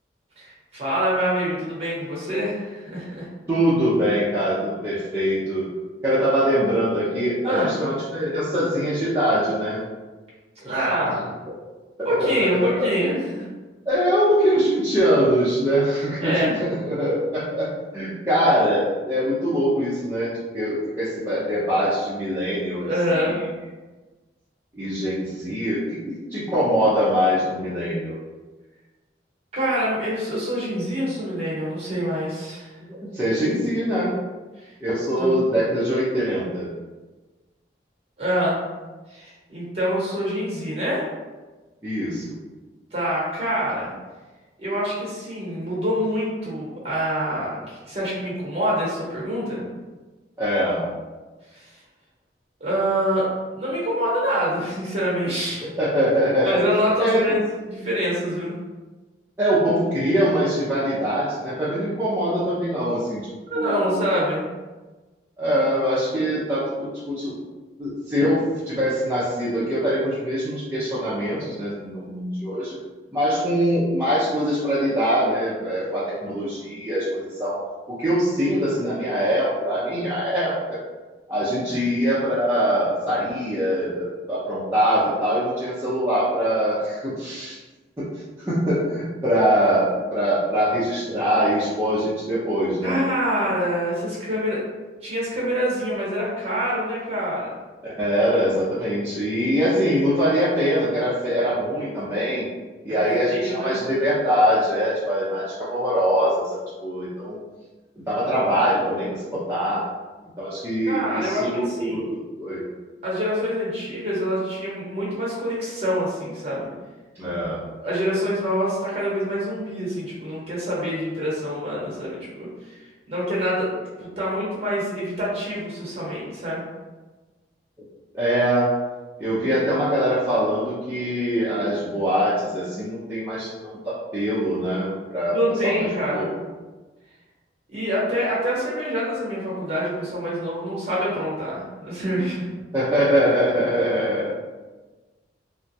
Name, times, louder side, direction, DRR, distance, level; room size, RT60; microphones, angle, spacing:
voice 1, 0.4-3.3 7.4-7.8 10.6-11.2 12.0-13.5 16.2-16.6 22.8-23.4 29.5-32.7 34.6-34.7 35.2-35.3 38.2-38.6 39.1-41.0 42.9-43.9 44.6-47.5 47.9-49.7 51.5-51.6 52.6-55.6 56.4-58.6 63.5-64.4 81.7-81.8 92.8-94.6 95.0-97.5 102.9-103.8 110.9-112.1 113.0-116.7 117.8-122.8 123.1-123.7 124.0-126.6 135.3-136.3 137.7-142.4, equal, 35° right, -6 dB, 1.0 m, -25 dB
voice 2, 3.5-5.7 6.0-9.8 10.6-10.9 12.0-12.9 13.9-23.5 24.7-26.0 26.3-28.2 32.9-34.2 34.8-36.7 41.8-42.3 50.4-50.9 55.6-56.6 57.0-57.3 59.4-63.3 63.6-64.0 65.4-67.4 67.8-72.8 73.1-77.6 78.0-80.8 81.3-87.6 88.0-88.1 88.4-93.0 98.0-102.5 102.8-107.4 108.0-109.8 110.4-112.6 117.2-117.6 128.1-128.7 129.2-135.4 135.6-136.3 142.7-144.3, equal, 15° right, -12 dB, 0.5 m, -23 dB
2.9 x 2.3 x 2.7 m, 1.2 s
head